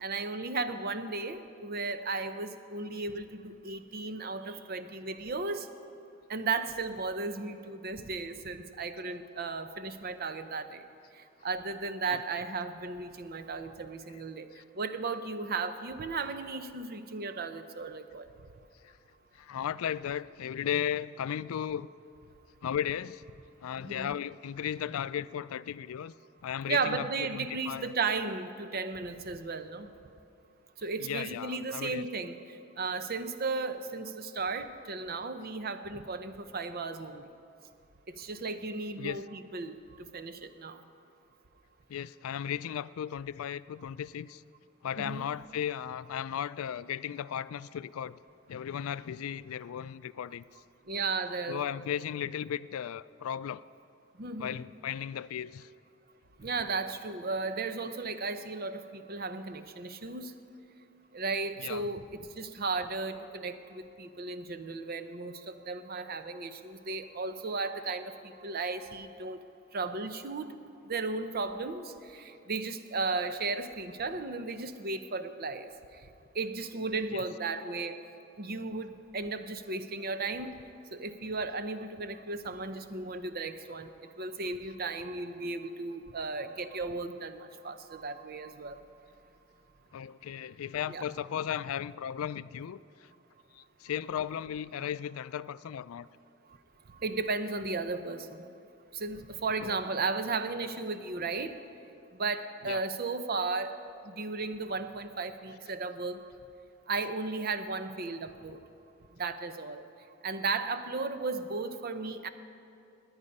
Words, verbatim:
and I only had one day where I was only able to do eighteen out of twenty videos, and that still bothers me to this day since I couldn't uh, finish my target that day. Other than that, I have been reaching my targets every single day. What about you? Have you been having any issues reaching your targets or like what? Not like that. Every day coming to nowadays, uh, they have increased the target for thirty videos. I am Yeah, reaching but up to they decrease the twenty-five. time to ten minutes as well, no? So it's Yeah, yeah. basically the Nowadays, same thing. Uh, since the since the start till now, we have been recording for five hours only. It's just like you need more yes, people to finish it now. yes. I am reaching up to twenty-five to twenty-six, but I am not. fa- Uh, I am not uh, getting the partners to record. Everyone are busy in their own recordings. Yeah, So I am there's facing little bit uh, problem while finding the peers. yeah, that's true. Uh, there's also like I see a lot of people having connection issues, right? Yeah. So it's just harder to connect with people in general when most of them are having issues. They also are the kind of people I see don't troubleshoot their own problems. They just uh, share a screenshot and then they just wait for replies. It just wouldn't work Yes. that way. You would end up just wasting your time. So if you are unable to connect with someone, just move on to the next one. It will save you time. You'll be able to uh, get your work done much faster that way as well. Okay. If I am, Yeah. for suppose I am having problem with you, same problem will arise with another person or not? It depends on the other person. Since, for example, I was having an issue with you, right? But Yeah. uh, so far, during the one point five weeks that I worked, I only had one failed upload. That is all. And that upload was both for me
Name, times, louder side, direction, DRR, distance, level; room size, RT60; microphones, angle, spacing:
voice 1, 0.0-5.7 6.3-10.8 11.4-14.5 14.8-18.3 23.8-24.1 26.7-29.9 30.8-32.4 32.8-37.3 38.2-39.7 40.1-40.8 45.0-45.3 50.9-51.6 54.2-54.6 56.4-60.3 61.1-69.4 69.7-70.5 70.8-75.7 76.3-78.0 78.4-80.6 80.9-83.9 84.2-88.8 90.9-91.0 97.0-98.4 98.9-101.5 102.2-103.8 104.1-106.2 106.9-108.6 109.2-109.8 110.2-112.3, right 3 dB, 45° right, 10 dB, 0.7 m, -35 dB
voice 2, 19.3-21.9 22.6-23.2 23.6-26.1 26.4-27.9 31.0-32.1 39.0-39.2 41.9-44.4 44.8-48.2 48.5-50.4 51.5-53.6 54.4-55.7 61.6-61.9 77.1-77.3 89.9-92.8 93.5-96.1 99.6-99.8 102.6-102.8, left 9 dB, 85° left, 17 dB, 0.3 m, -35 dB
18.5 x 9.8 x 5.4 m, 2.6 s
head